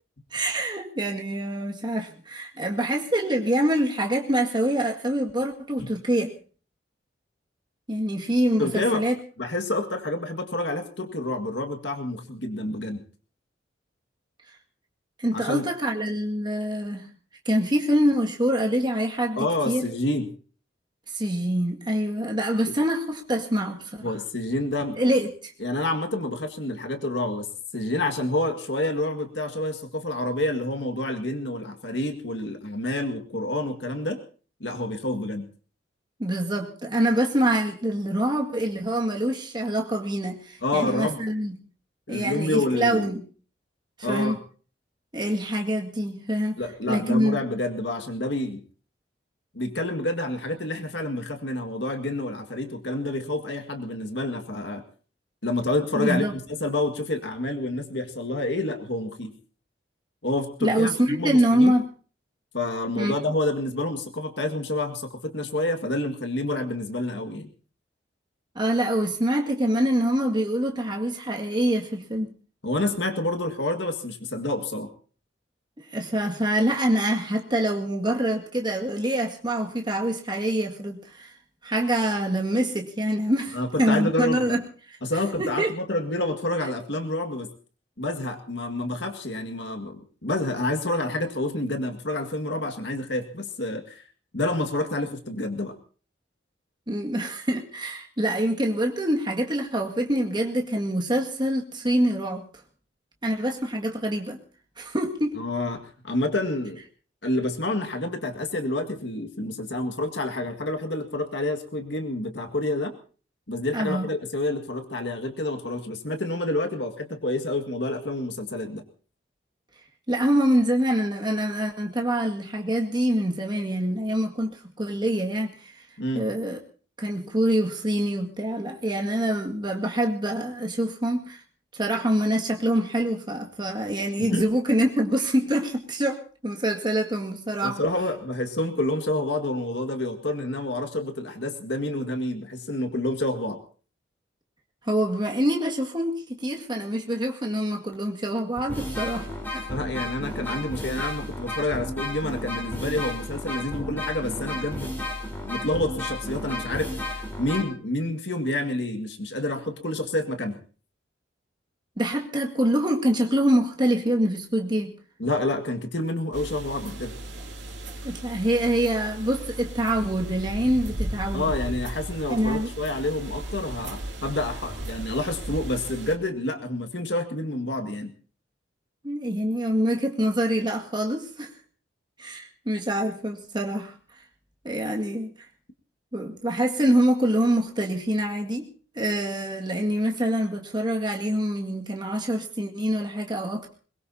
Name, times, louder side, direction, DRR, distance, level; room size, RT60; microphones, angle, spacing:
voice 1, 0.3-6.3 7.9-9.2 15.2-17.1 17.5-19.8 21.1-24.1 25.0-25.5 36.2-41.6 42.1-43.2 44.1-44.4 45.1-46.6 46.9-47.4 55.9-56.3 60.6-61.8 63.0-63.1 68.6-72.3 75.9-81.3 81.6-85.0 85.4-85.7 96.9-102.4 103.2-104.4 104.8-105.4 113.7-114.1 120.1-125.7 126.1-126.6 127.0-131.4 131.7-137.8 144.9-149.7 162.0-164.9 168.0-171.5 172.3-172.7 179.0-181.5 182.2-183.9 184.6-185.3 186.1-188.7 189.0-193.7, right 1 dB, 25° right, 1 dB, 2.2 m, -25 dB
voice 2, 8.6-9.0 9.4-13.0 15.3-15.7 19.4-20.3 22.7-22.8 24.0-25.0 25.6-27.5 27.7-34.2 34.6-35.5 40.6-41.2 42.1-43.1 44.0-44.4 46.6-48.6 49.5-54.8 55.4-59.3 60.2-61.7 62.5-67.5 72.6-74.9 83.5-84.6 85.0-87.5 88.0-94.0 94.3-95.8 105.4-106.8 107.2-112.9 113.5-118.8 126.0-126.2 134.2-134.5 137.6-143.6 149.7-154.9 155.4-156.9 157.4-160.6 165.2-167.1 171.3-178.1, left 2 dB, 75° left, 5 dB, 2.0 m, -28 dB
sound 1, 147.9-148.0 148.6-157.6, left 1 dB, 10° left, 4.2 m, -33 dB
sound 2, 166.3-176.2, right 1 dB, 90° right, 2.9 m, -36 dB
22.0 x 21.0 x 2.9 m, 0.40 s
head